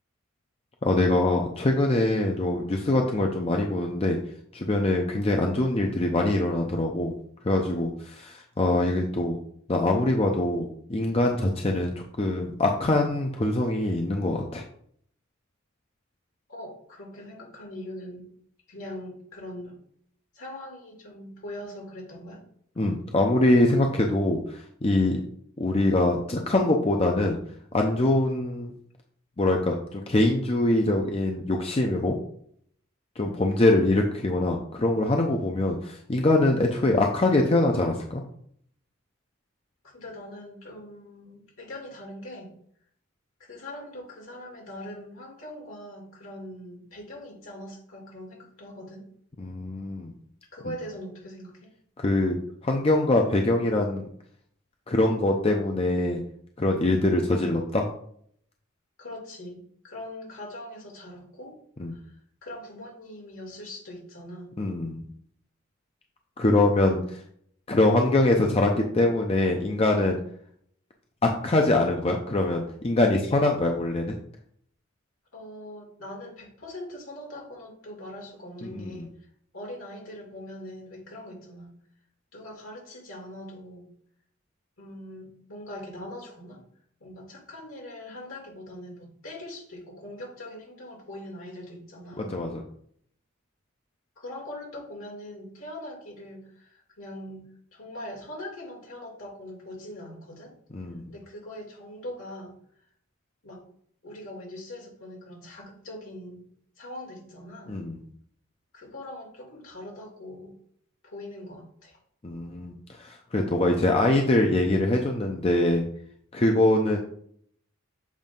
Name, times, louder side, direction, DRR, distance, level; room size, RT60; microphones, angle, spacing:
voice 1, 0.8-4.2 4.5-7.1 7.4-9.4 9.7-14.6 22.8-25.2 25.6-27.4 27.7-28.7 29.4-32.2 33.2-38.2 49.4-50.1 52.0-54.1 54.9-56.2 56.6-57.9 61.8-61.9 64.6-65.0 66.4-67.2 67.7-70.2 71.2-74.1 78.6-79.1 92.2-92.6 100.7-101.0 107.7-108.0 112.2-115.8 116.3-117.0, left 2 dB, 30° left, 2 dB, 0.5 m, -23 dB
voice 2, 16.5-18.3 18.7-19.7 20.3-22.4 39.8-42.5 43.4-49.1 50.5-51.7 59.0-61.6 61.9-62.2 62.4-64.5 75.3-79.1 79.5-81.7 82.3-83.9 84.8-86.6 87.0-92.4 94.2-100.5 101.1-102.5 103.4-103.6 104.0-106.4 106.8-107.8 108.7-110.5 111.0-112.0, left 1 dB, 75° left, -2 dB, 2.5 m, -41 dB
7.3 x 2.7 x 5.3 m, 0.64 s
head